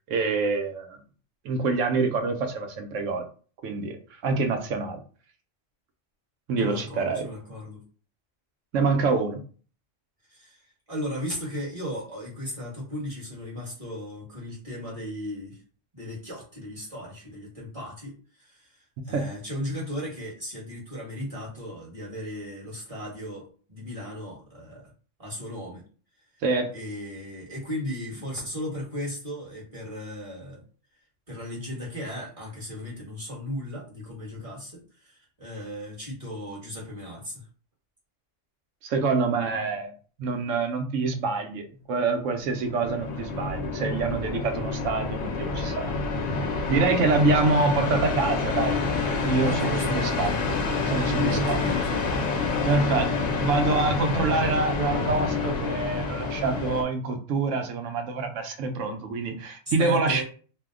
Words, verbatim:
E in quegli anni ricordo che faceva sempre gol, quindi anche in nazionale, quindi Sono lo d'accordo, sono citerei. d'accordo. Ne manca uno. Allora, visto che io in questa top undici sono rimasto con il tema dei, dei vecchiotti, degli storici, degli attempati, eh, c'è un giocatore che si è addirittura meritato di avere lo stadio di Milano, eh, a suo nome. Sì, E, e quindi forse solo per questo e per, eh, per la leggenda che è, anche se ovviamente non so nulla di come giocasse, eh, cito Giuseppe Meazza. secondo me non, non ti sbagli, Qual- qualsiasi cosa non ti sbagli, se gli hanno dedicato uno stadio, un motivo ci sarà. Direi che l'abbiamo portata a casa, dai. Io sono Sono soddisfatto. d'accordo. Sono Sono soddisfatto. d'accordo, sono d'accordo. Perfetto. Vado a controllare la- l'arrosto che l'ho lasciato in cottura, secondo me dovrebbe essere pronto, quindi ti devo Stai lasciare. attento.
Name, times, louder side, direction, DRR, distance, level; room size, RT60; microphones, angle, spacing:
voice 1, 0.1-1.0 1.4-3.3 3.6-5.0 6.5-7.3 8.7-9.4 19.1-19.3 26.4-26.7 38.8-39.9 40.2-45.9 46.7-48.8 49.2-50.3 50.8-51.6 52.6-53.1 53.4-60.2, right 3 dB, 85° right, 5 dB, 1.0 m, -26 dB
voice 2, 6.6-7.8 10.3-10.6 10.9-15.6 15.9-24.9 25.2-25.8 26.7-30.6 31.3-37.4 49.4-50.2 51.3-52.1 59.8-60.2, left 1 dB, 30° right, -4 dB, 1.2 m, -36 dB
sound 1, 42.4-56.8, left 4 dB, 85° left, 1.0 m, -28 dB
2.7 x 2.1 x 3.5 m, 0.40 s
omnidirectional pair, 1.3 m